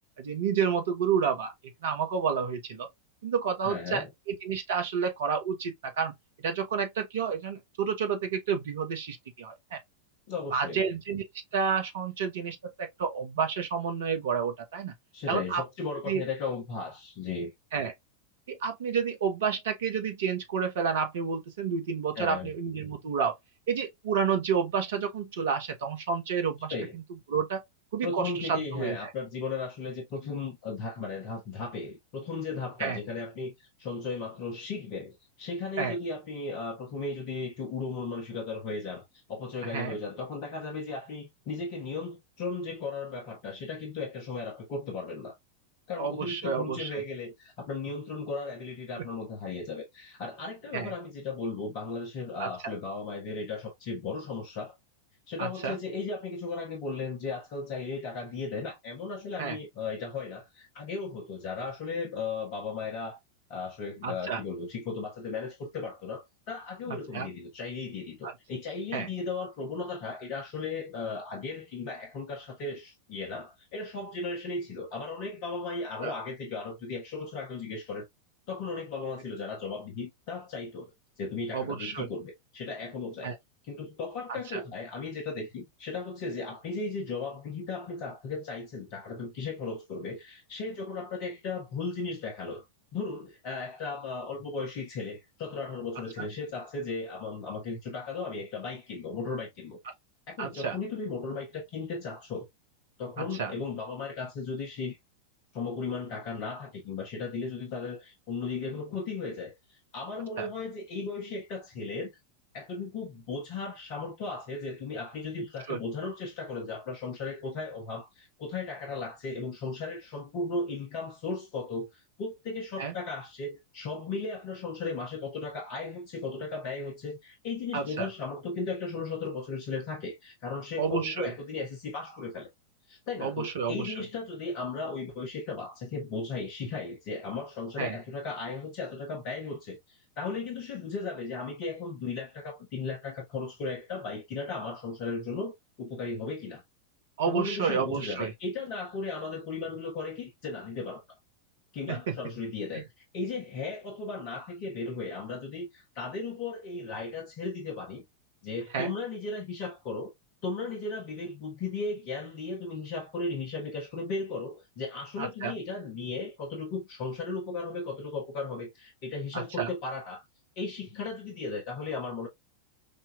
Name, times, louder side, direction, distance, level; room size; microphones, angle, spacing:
voice 1, 0.2-1.5 1.8-2.9 3.2-9.8 10.5-11.2 11.5-14.9 15.3-15.6 16.1-16.2 17.7-17.9 18.5-23.3 23.7-27.0 27.3-27.6 27.9-29.0 32.8-33.0 35.8-35.9 39.7-40.0 45.9-47.0 49.0-49.1 50.7-50.9 52.4-52.5 55.4-55.8 59.4-59.6 64.0-64.4 66.9-67.3 68.2-68.3 68.9-69.1 76.0-76.1 81.5-82.1 83.2-83.4 84.5-84.6 100.4-100.8 103.2-103.5 110.4-110.5 115.7-115.8 122.8-122.9 127.7-128.1 130.8-131.3 133.2-133.9 137.8-138.0 147.2-148.3 151.9-152.0 152.7-152.8 158.7-158.9 165.2-165.5 169.3-169.7, right 6 dB, 60° right, 1.0 m, -30 dB
voice 2, 3.6-4.1 10.3-10.8 15.1-17.5 22.1-22.5 26.7-26.9 28.0-45.3 45.9-54.7 55.3-63.2 63.5-78.1 78.5-83.4 83.6-92.6 92.9-99.8 100.3-102.5 103.0-105.0 105.5-112.2 112.5-132.5 132.9-145.5 145.8-146.6 147.3-151.0 151.7-152.8 153.1-158.0 158.4-160.1 160.4-170.2 170.6-172.3, left 4 dB, 45° left, 1.5 m, -36 dB
6.5 x 2.9 x 2.4 m
figure-of-eight pair, 90°, 0 cm